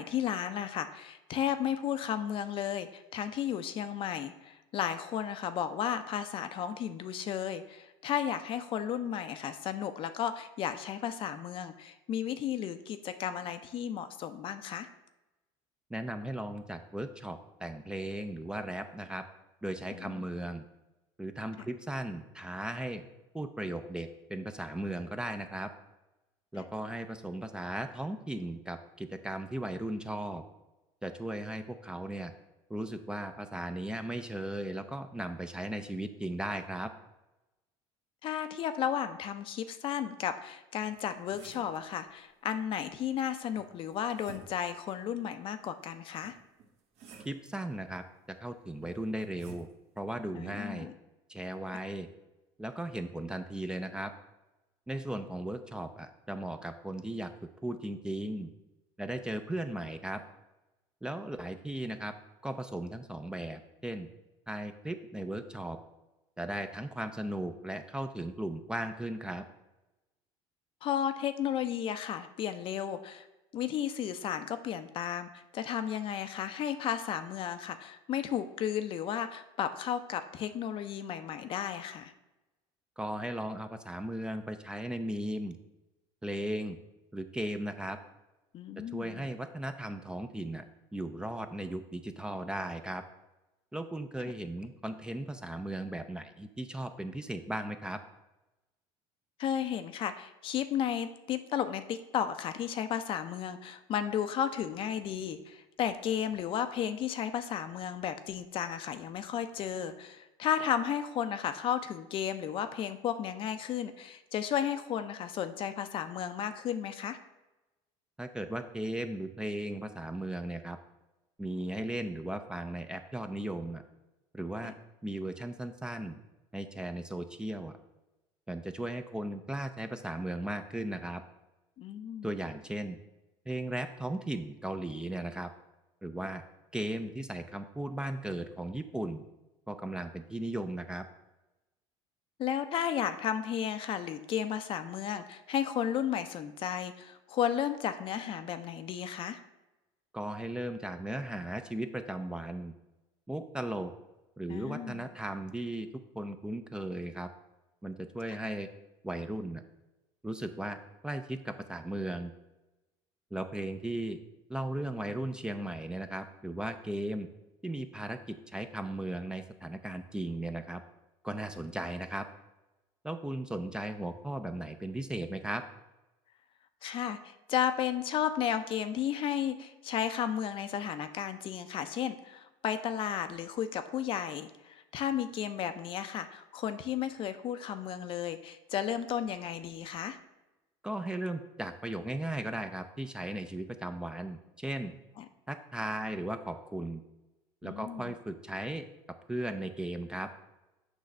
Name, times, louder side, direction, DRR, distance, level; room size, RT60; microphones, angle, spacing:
voice 1, 0.0-14.9 19.9-20.2 26.5-26.6 38.2-46.3 50.3-50.9 70.8-73.2 73.5-82.1 88.5-89.3 99.4-117.2 124.6-124.7 131.8-132.3 142.4-149.4 154.5-155.1 176.8-190.2 195.2-195.3 197.6-198.1, left 9 dB, 50° left, 10 dB, 0.6 m, -34 dB
voice 2, 15.9-19.2 19.6-20.7 21.2-23.0 23.3-25.7 26.5-30.4 31.0-32.3 32.7-36.9 47.3-49.7 50.0-50.9 51.3-52.1 52.6-54.1 54.9-57.3 57.6-58.5 59.0-60.2 61.0-62.1 62.4-64.1 64.5-65.8 66.4-69.4 83.0-85.6 86.2-86.8 87.1-88.0 88.9-90.6 90.9-93.0 93.7-98.0 118.2-120.8 121.4-123.8 124.3-124.7 125.0-126.2 126.5-127.8 128.5-131.2 132.2-133.0 133.5-135.5 136.0-136.4 136.7-139.2 139.7-141.0 150.1-152.7 153.3-153.9 154.4-157.3 157.8-158.7 159.0-159.6 160.2-162.3 163.3-164.2 164.5-167.3 167.6-168.2 168.5-170.8 171.2-172.3 173.0-175.6 190.8-194.9 195.5-197.0 197.6-198.9 199.3-200.3, right 1 dB, 5° right, 8 dB, 0.4 m, -37 dB
sound 1, 40.8-41.8 43.5-44.8 46.2-47.5 48.8-49.7, right 5 dB, 65° right, 1.1 m, -53 dB
8.1 x 3.2 x 6.2 m, 1.0 s
cardioid pair, 125°, 12 cm